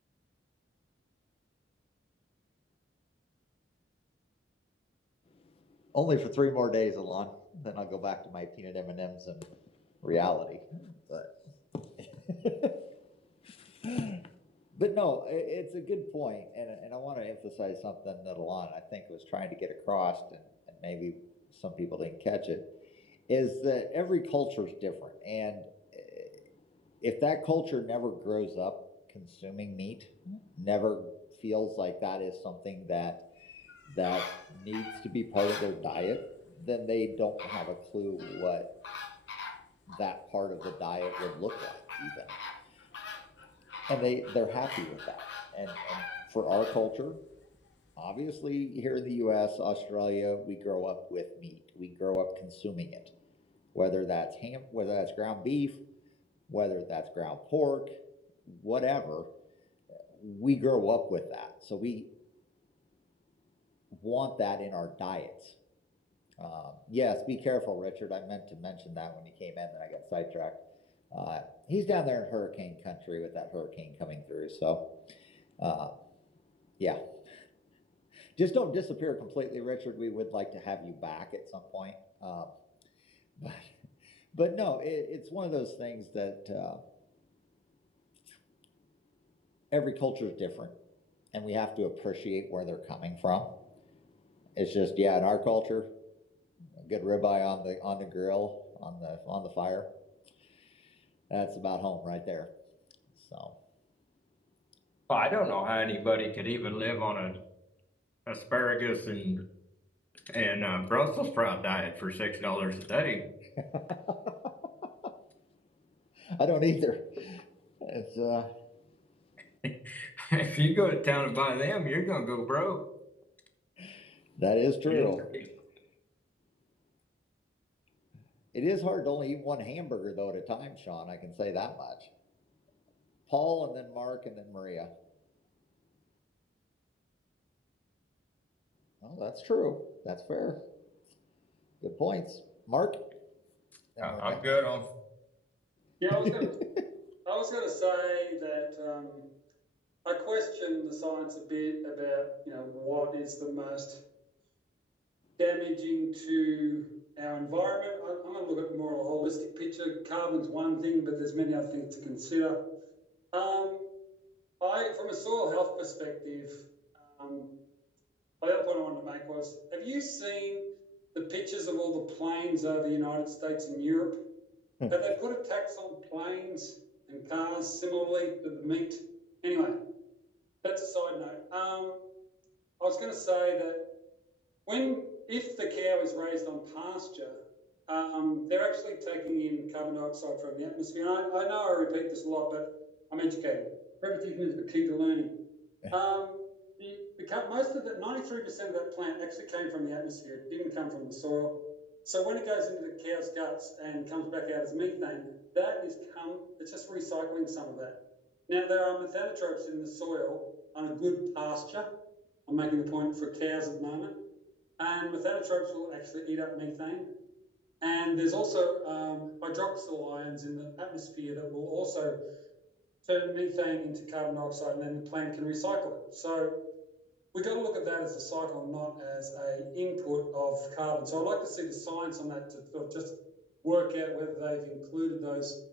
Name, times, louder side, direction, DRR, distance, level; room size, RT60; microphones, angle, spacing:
voice 1, 5.9-9.5 10.0-11.3 12.0-12.7 13.4-14.2 14.8-20.2 20.8-21.1 21.6-22.6 23.3-25.6 25.9-26.3 27.0-28.7 29.1-30.0 30.3-31.1 31.4-33.1 34.0-34.2 34.5-36.2 36.6-38.7 39.9-41.7 42.0-42.2 43.9-45.2 45.5-46.0 46.3-47.2 48.0-53.0 53.7-55.7 56.5-57.8 58.5-59.2 59.9-62.0 64.0-65.5 66.4-70.5 71.1-74.8 75.6-75.9 76.8-77.0 77.3-77.4 78.1-81.9 82.2-82.5 83.4-83.7 84.0-86.8 89.7-90.7 91.3-93.5 94.6-95.8 96.8-98.5 98.8-99.8 101.3-102.5 103.3-103.5 116.4-117.4 117.8-118.5 123.8-125.2 128.5-130.6 130.9-131.9 133.3-134.9 139.0-139.8 140.0-140.5 141.8-142.4 142.7-142.9 144.0-144.4 174.8-174.9 195.8-195.9, left 3 dB, 30° left, 10 dB, 0.3 m, -33 dB
sound 1, 33.4-36.2 37.0-37.1 37.4-38.5 38.8-40.0 40.6-46.8 47.3-47.4, left 5 dB, 70° left, 0.9 m, -42 dB
voice 2, 105.1-107.3 108.3-109.4 110.3-113.2 119.9-122.8 124.9-125.1 144.0-144.8, left 1 dB, 10° left, 4 dB, 0.9 m, -30 dB
voice 3, 146.0-146.5 147.3-149.2 150.0-154.0 155.4-156.8 157.2-162.6 163.3-163.8 164.6-166.6 166.9-167.5 168.4-170.6 171.3-174.1 174.9-176.7 177.1-179.0 179.4-179.7 180.6-182.0 182.8-183.7 184.7-185.0 185.3-187.4 187.9-192.6 193.1-193.7 194.0-195.3 195.9-196.3 196.8-197.0 197.3-201.5 202.1-205.3 205.5-207.9 208.5-210.4 210.7-211.9 212.5-214.1 214.8-217.0 217.8-222.1 223.1-226.5 227.3-233.0 233.6-235.5, equal, 30° right, 0 dB, 1.9 m, -33 dB
14.5 x 6.4 x 2.5 m, 0.85 s
head